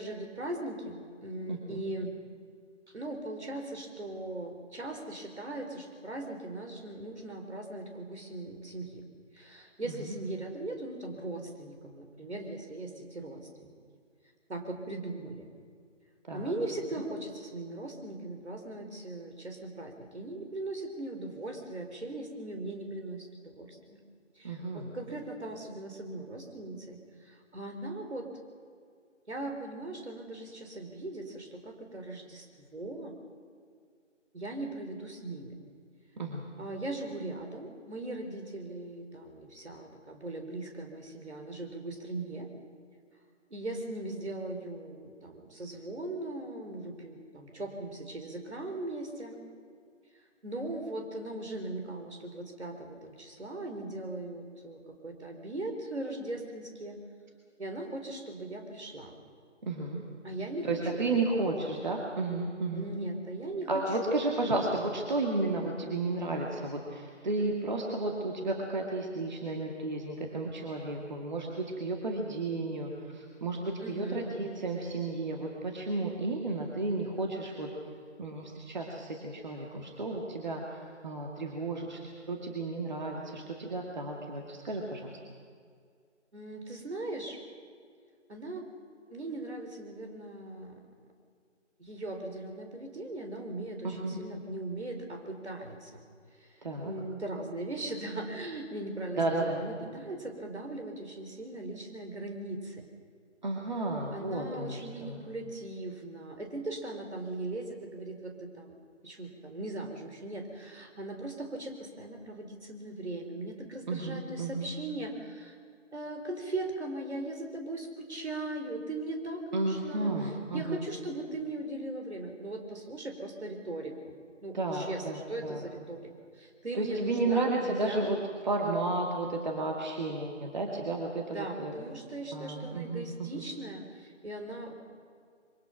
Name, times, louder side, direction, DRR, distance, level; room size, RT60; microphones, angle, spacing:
voice 1, 0.0-2.1 2.9-9.0 9.3-13.7 14.5-15.5 16.3-24.0 24.3-28.3 29.3-33.1 34.3-35.6 36.6-42.5 43.5-49.3 50.1-57.0 57.6-59.1 60.2-60.7 62.7-64.2 73.8-74.2 86.3-87.4 88.3-88.7 89.1-90.8 91.8-96.0 96.4-102.9 104.1-108.8 109.0-115.6 115.9-120.1 120.5-124.1 124.4-128.1 131.3-134.7, right 2 dB, 60° right, 3 dB, 4.4 m, -39 dB
voice 2, 1.5-1.8 9.9-10.1 16.2-16.5 24.4-24.9 36.2-36.5 59.6-60.0 60.6-62.9 63.7-77.7 78.2-82.0 82.3-85.2 93.8-94.2 96.6-96.9 99.2-99.6 103.4-105.3 113.9-114.7 119.5-120.9 124.5-125.6 126.7-128.2 128.4-131.7 132.3-133.4, right 2 dB, 35° right, 0 dB, 2.1 m, -33 dB
25.0 x 23.5 x 6.0 m, 2.2 s
figure-of-eight pair, 155°, 37 cm